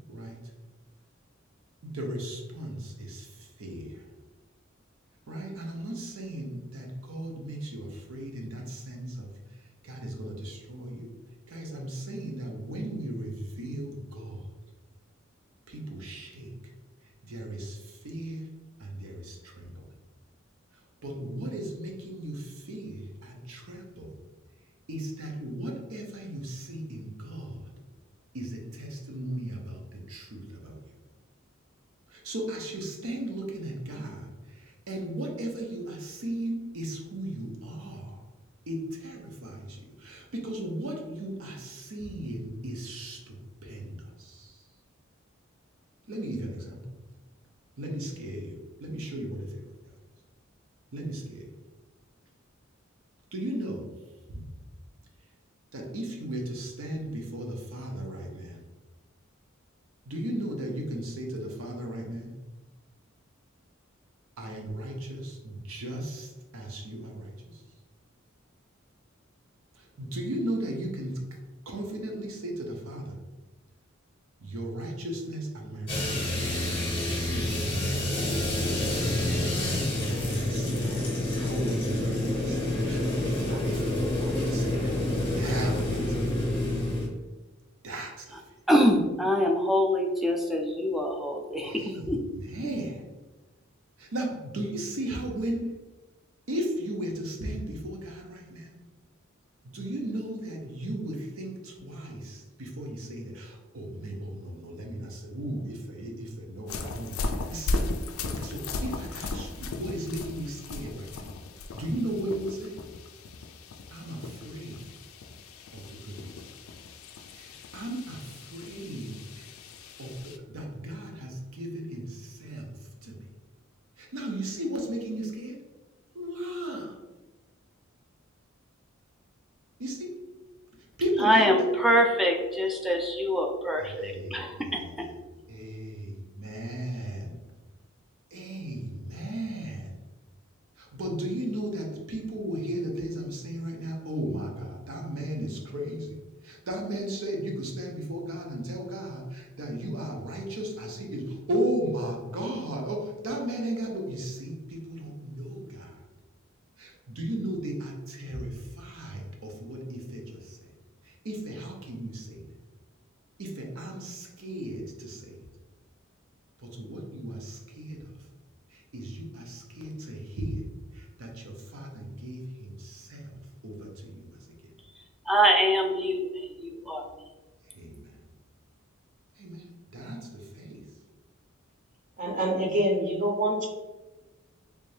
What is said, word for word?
right? The response is fear, right? And I'm not saying that God makes you afraid in that sense of God is going to destroy you. Guys, I'm saying that when we reveal God, people shake. There is fear and there is trembling. But what is making you fear and tremble is that whatever you see in God is a testimony about the truth about you. So as you stand looking at God, and whatever you are seeing is who you are, it terrifies you. Because what you are seeing is stupendous. Let me give you an example. Let me scare you. Let me show you what I think of God is. Let me scare you. Do you know that if you were to stand before the Father right now, do you know that you can say to the Father right now, I am righteous just as you are righteous? Do you know that you can confidently say to the Father, your righteousness and my righteousness? I am holy just as you are holy. Man. Now, do you see how when, if you were to stand before God right now, do you know that you would think twice before you say that? Oh, man, oh, no, no, let me not say, ooh, if I, if I, no, no. So if I ask you, what is making you scared right now? Do you know what it was saying? I'm afraid of you. I'm afraid of that God has given himself to me. Now, you see what's making you scared? Love. You see? People I am perfect just as you are perfect. Amen. Amen. But do you know that people will hear the things I'm saying right now? Oh my God, that man is crazy. That man said you could stand before God and tell God that you are righteous as he is. Oh my God. Oh, that man ain't got no. You see, people don't know God. Do you know they are terrified of what Ife just said? Ife, how can you say that? Ife, I'm scared to say it. But what you are scared of is you are scared to hear that your Father gave himself over to you as a gift. I am you. Are me. Amen. Amen. That's the faith. And and again, you know, one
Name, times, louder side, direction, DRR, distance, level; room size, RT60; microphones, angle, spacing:
voice 1, 0.1-0.4 1.8-4.1 5.3-11.1 11.5-14.5 15.7-16.7 17.2-18.5 18.8-19.8 21.0-24.2 24.9-27.7 28.3-30.8 32.1-38.2 38.7-44.7 46.1-46.9 47.8-49.7 50.9-51.5 53.3-53.9 54.3-54.5 55.7-58.6 60.0-62.3 64.4-67.6 69.7-71.2 71.7-73.2 74.4-78.3 79.9-86.5 87.8-88.6 91.6-93.0 94.0-95.8 96.5-98.7 99.6-107.8 108.2-111.3 111.7-112.8 113.9-114.8 115.7-116.4 117.3-119.5 119.8-123.3 124.0-125.6 126.1-127.0 129.8-130.2 130.7-131.5 133.8-135.1 135.5-137.4 138.3-140.0 140.8-146.2 146.4-156.0 156.8-160.7 161.0-162.4 163.4-165.4 166.6-168.1 168.7-170.7 170.9-174.3 177.7-178.2 179.3-179.7 179.9-180.9, right 1 dB, 85° right, 2 dB, 0.7 m, -36 dB
sound 1, 75.9-87.1, left 1 dB, 25° left, 0.8 m, -28 dB
voice 2, 88.7-91.8 92.1-92.2 131.2-135.1 175.3-177.0, equal, ahead, 1 dB, 0.4 m, -24 dB
sound 2, 106.7-120.4, left 3 dB, 90° left, 0.4 m, -37 dB
voice 3, 182.2-183.7, right 1 dB, 40° right, 0 dB, 0.7 m, -26 dB
3.4 x 2.6 x 3.3 m, 1.2 s
head